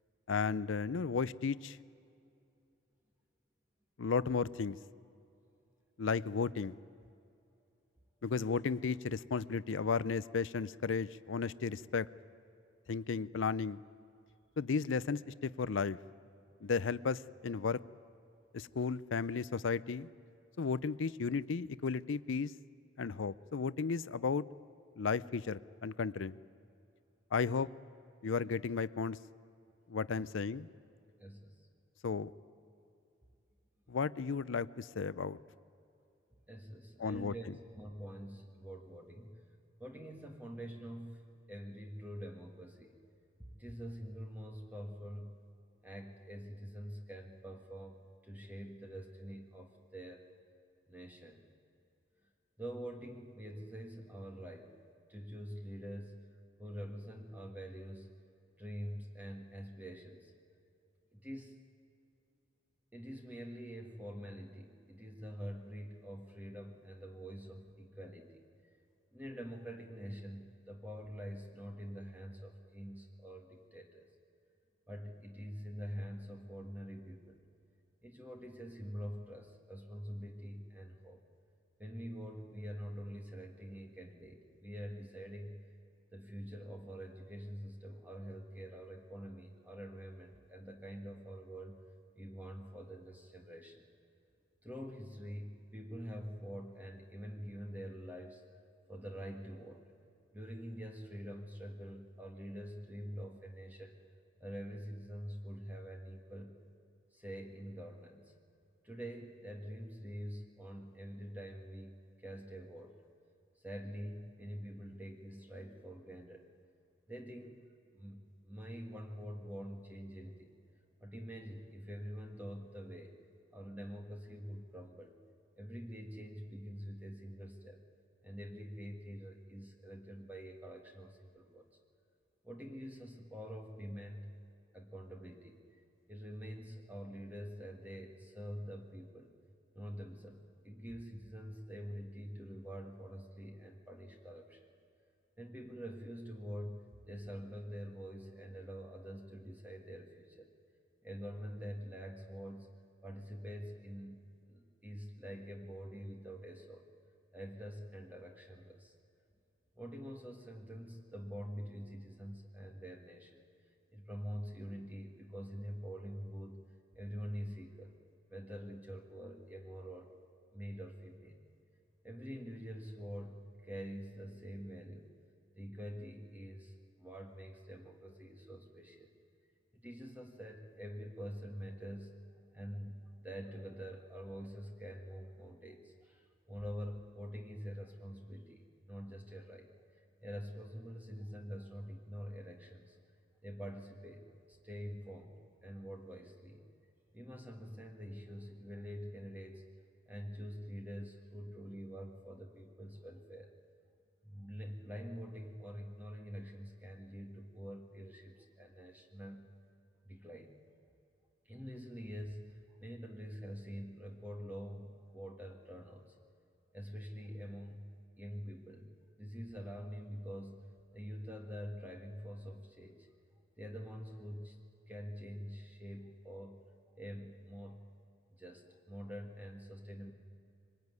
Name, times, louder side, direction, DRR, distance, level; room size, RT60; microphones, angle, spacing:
voice 1, 0.3-1.8 4.0-4.8 6.0-6.8 8.2-12.1 12.9-13.8 14.6-16.0 16.6-17.8 18.5-20.1 20.6-22.5 23.0-24.4 25.0-26.4 27.3-27.7 28.2-29.2 29.9-30.7 32.0-32.3 33.9-35.4 37.0-37.3, left 5 dB, 80° left, 18 dB, 0.5 m, -34 dB
voice 2, 31.2-31.7 36.3-37.5 37.7-39.4 39.8-41.2 41.5-43.0 43.4-45.4 45.8-48.0 48.2-50.3 50.9-51.4 52.6-54.8 55.1-56.2 56.6-58.2 58.6-60.3 61.1-61.5 62.9-68.4 69.1-74.1 74.9-77.4 78.0-81.2 81.8-85.6 86.1-91.8 92.1-93.8 94.6-98.4 98.9-99.8 100.3-103.9 104.4-106.6 107.1-108.3 108.8-113.0 113.5-116.4 117.1-117.6 117.9-120.5 121.0-123.2 123.5-125.2 125.6-127.8 128.2-131.7 132.4-134.3 134.7-135.8 136.1-139.3 139.7-144.7 145.4-150.5 151.0-152.7 153.0-156.8 157.3-158.9 159.7-163.4 163.9-166.7 166.9-168.0 168.3-170.1 170.5-171.4 172.0-175.1 175.6-179.1 179.7-182.2 182.5-189.7 190.2-193.0 193.4-195.4 195.6-196.6 197.1-199.6 200.1-203.5 204.2-209.5 210.0-210.6 211.4-216.1 216.7-217.8 218.2-218.9 219.2-220.7 220.9-223.1 223.6-224.6 224.9-226.6 226.9-227.8 228.3-230.1, equal, 10° right, 2 dB, 1.6 m, -46 dB
24.0 x 20.0 x 9.6 m, 2.6 s
head